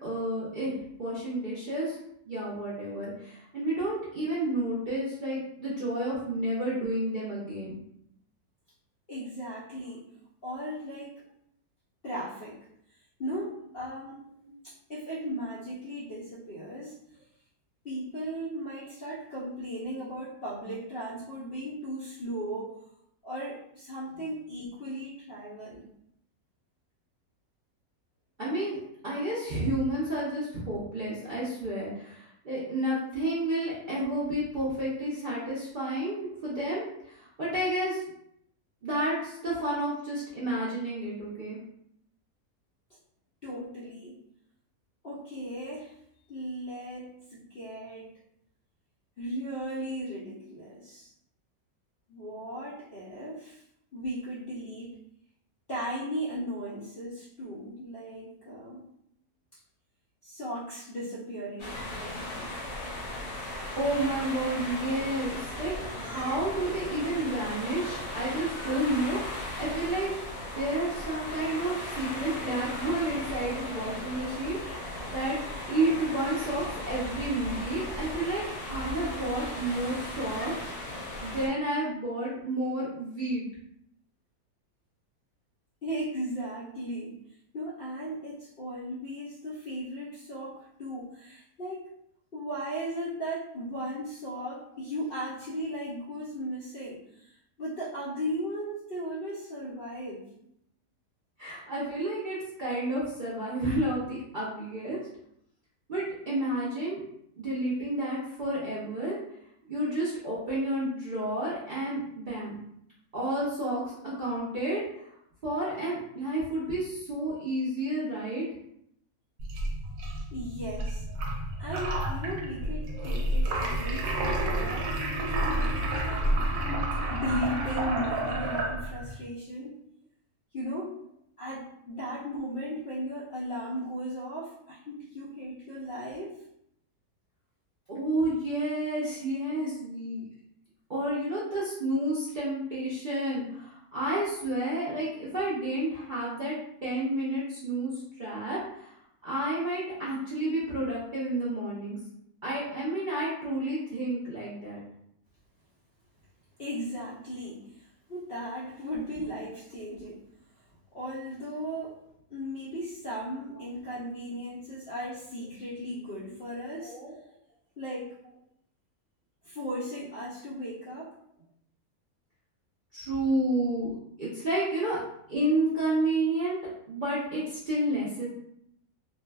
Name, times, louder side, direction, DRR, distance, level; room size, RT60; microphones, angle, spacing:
voice 1, 0.0-2.0 2.3-7.7 14.5-14.6 28.4-28.8 29.0-38.0 38.8-41.6 63.8-70.1 70.5-75.4 75.7-80.7 81.2-83.4 101.4-105.0 105.9-107.0 107.4-109.2 109.7-112.6 113.1-115.1 115.4-118.5 137.9-140.2 140.9-146.6 146.8-147.9 148.2-148.9 149.2-152.0 152.4-154.8 163.7-163.9 166.8-167.1 172.9-173.9 174.2-175.0 175.3-176.6 176.9-178.3, right 1 dB, 55° right, -8 dB, 0.5 m, -31 dB
voice 2, 9.1-10.0 10.4-11.1 12.0-12.6 13.2-14.3 14.6-17.0 17.8-22.7 23.2-25.8 43.4-44.2 45.0-46.0 46.3-48.1 49.2-51.1 52.1-53.6 53.9-54.9 55.7-58.9 59.5-59.6 60.2-62.6 85.8-87.2 87.5-91.9 92.3-100.3 120.3-121.1 121.6-125.2 125.5-126.6 127.1-129.8 130.5-131.0 131.4-136.4 156.6-160.3 160.9-162.0 162.3-167.0 167.3-167.4 167.8-168.2 169.4-171.1, equal, 65° left, -7 dB, 0.5 m, -37 dB
sound 1, 61.6-81.5, left 1 dB, 85° left, 1.3 m, -37 dB
sound 2, 119.4-129.1, right 1 dB, 75° right, 1.0 m, -30 dB
3.2 x 2.1 x 2.2 m, 0.73 s
omnidirectional pair, 1.6 m